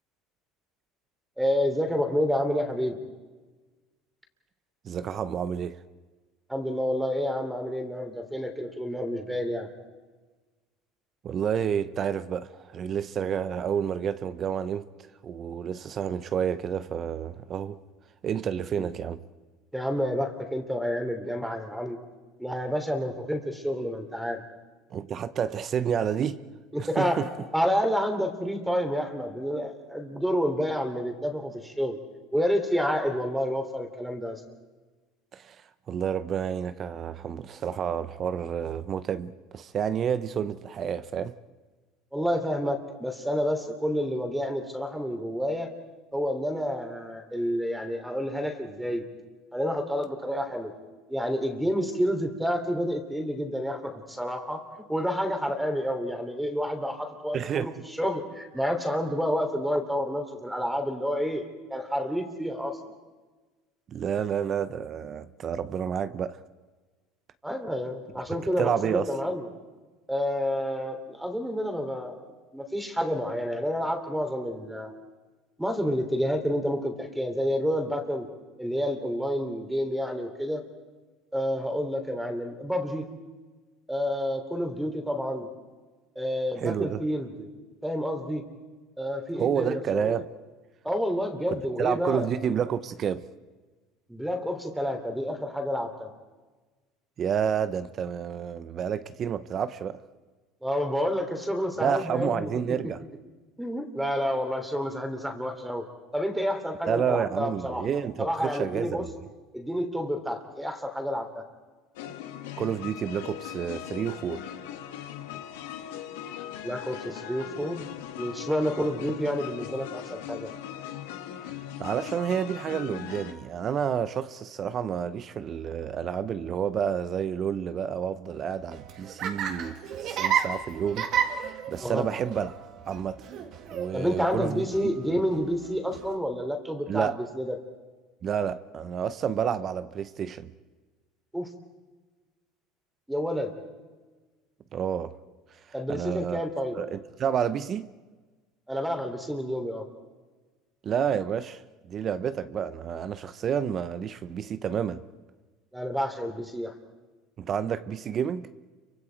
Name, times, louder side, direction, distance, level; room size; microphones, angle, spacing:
voice 1, 1.4-3.0 6.5-9.7 18.8-18.9 19.7-22.0 22.4-24.4 26.7-27.2 27.5-32.0 32.3-34.4 42.1-45.7 46.1-49.1 49.5-50.7 51.1-54.6 54.9-61.4 61.7-62.8 67.4-69.5 70.1-72.2 72.5-74.9 75.6-78.3 78.6-80.6 81.3-83.0 83.9-85.5 86.1-87.5 87.8-88.4 89.0-90.2 90.8-92.3 94.1-96.1 100.6-102.5 103.6-105.8 106.1-107.9 108.2-109.0 109.5-111.4 116.6-117.9 118.2-120.5 131.8-132.0 133.9-137.6 141.3-141.5 143.1-143.5 145.7-146.8 148.7-149.9 155.7-156.7, equal, 5° right, 3.0 m, -29 dB
voice 2, 4.8-5.8 11.2-14.9 15.2-17.8 18.2-19.2 24.9-26.4 26.8-27.3 35.3-35.6 35.9-41.3 57.3-57.8 63.9-66.4 68.4-69.1 86.6-87.0 89.4-90.3 91.8-93.2 97.2-100.0 101.8-103.0 106.9-109.1 112.6-114.5 121.4-121.5 121.8-132.5 132.9-133.2 133.7-135.2 136.9-137.2 138.2-140.5 144.7-145.1 145.9-146.4 146.7-147.9 150.8-151.6 151.9-155.0 157.4-158.5, right 8 dB, 40° right, 0.8 m, -30 dB
sound 1, 112.0-123.3, left 10 dB, 90° left, 1.7 m, -39 dB
Laughter, 128.6-136.1, right 8 dB, 55° right, 2.0 m, -32 dB
29.0 x 24.5 x 4.6 m
supercardioid pair, 110°, 0 cm